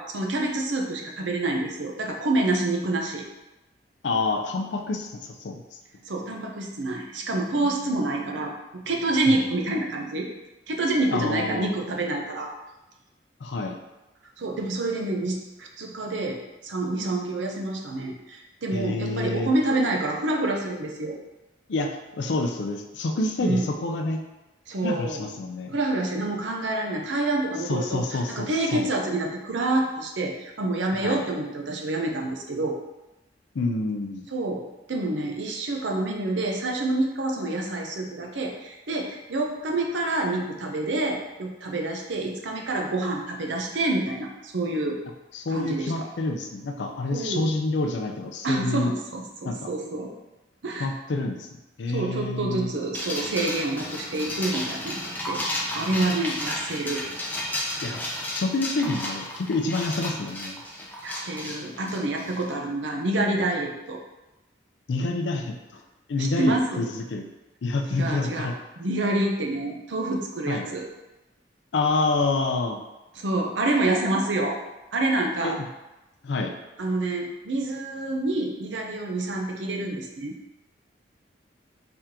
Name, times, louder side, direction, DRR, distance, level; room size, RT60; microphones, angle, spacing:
voice 1, 0.0-3.2 6.1-10.3 10.7-12.5 14.4-16.4 16.6-21.2 23.4-23.7 24.7-25.2 25.7-32.8 34.3-34.6 34.9-45.0 45.5-46.1 47.1-47.5 48.4-50.1 50.6-50.9 51.9-55.4 55.7-57.0 61.0-64.0 66.2-66.9 67.9-68.5 68.8-70.9 73.1-74.6 74.9-75.6 76.8-80.3, right 2 dB, 85° right, 1 dB, 0.6 m, -27 dB
voice 2, 4.0-5.6 11.1-11.7 13.4-13.8 18.7-19.5 21.7-24.2 24.8-25.7 27.7-28.9 31.0-31.2 33.5-34.2 45.3-48.9 49.4-49.7 50.8-51.5 51.8-52.7 55.8-56.1 57.8-58.0 58.3-60.6 64.9-65.8 66.1-67.2 67.6-68.5 70.5-70.7 71.7-72.8 75.4-75.7 76.2-76.5, left 3 dB, 75° left, 4 dB, 0.4 m, -28 dB
sound 1, 52.9-62.5, left 1 dB, 10° left, 0.5 m, -32 dB
3.6 x 3.4 x 2.8 m, 1.0 s
head